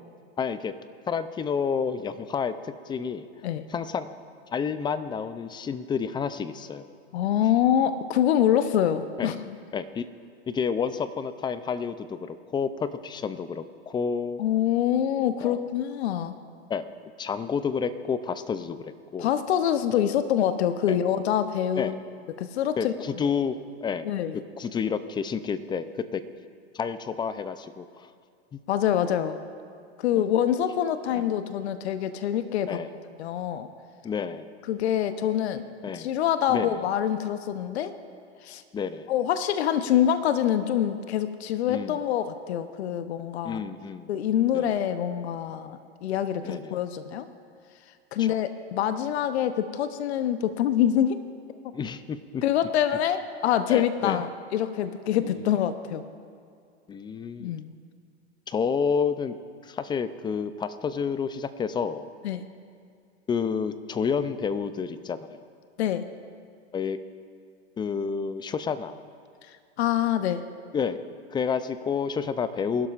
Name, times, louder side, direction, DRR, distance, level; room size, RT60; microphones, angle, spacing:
voice 1, 0.4-0.7 1.1-3.2 3.7-4.1 4.5-6.9 9.2-9.3 9.7-10.1 10.5-14.4 15.4-15.6 16.7-16.9 17.2-19.3 20.9-21.0 21.8-21.9 22.8-24.1 24.6-25.8 26.1-26.2 26.7-28.1 28.5-28.6 30.2-30.3 32.7-32.9 34.0-34.5 35.8-36.1 36.5-36.8 38.7-39.1 41.7-42.0 43.4-44.1 44.5-44.6 46.4-46.7 48.2-48.4 51.7-52.4 53.7-54.2 55.2-55.4 56.9-57.6 58.5-59.4 59.6-62.1 63.3-65.4 66.7-67.0 67.8-69.0 70.7-71.0 71.3-72.9, left 6 dB, 15° left, 13 dB, 0.4 m, -30 dB
voice 2, 7.1-9.6 14.4-16.4 19.2-22.0 22.4-22.9 24.0-24.4 28.7-29.4 30.0-32.8 33.2-33.7 34.7-35.6 35.9-37.9 38.4-38.6 39.1-43.6 44.1-47.3 48.1-51.2 51.6-51.7 52.4-56.0 57.4-57.7 62.2-62.4 65.8-66.0 69.5-70.4, left 10 dB, 75° left, 11 dB, 0.8 m, -25 dB
23.0 x 12.0 x 2.5 m, 2.2 s
hypercardioid pair, 110°, 33 cm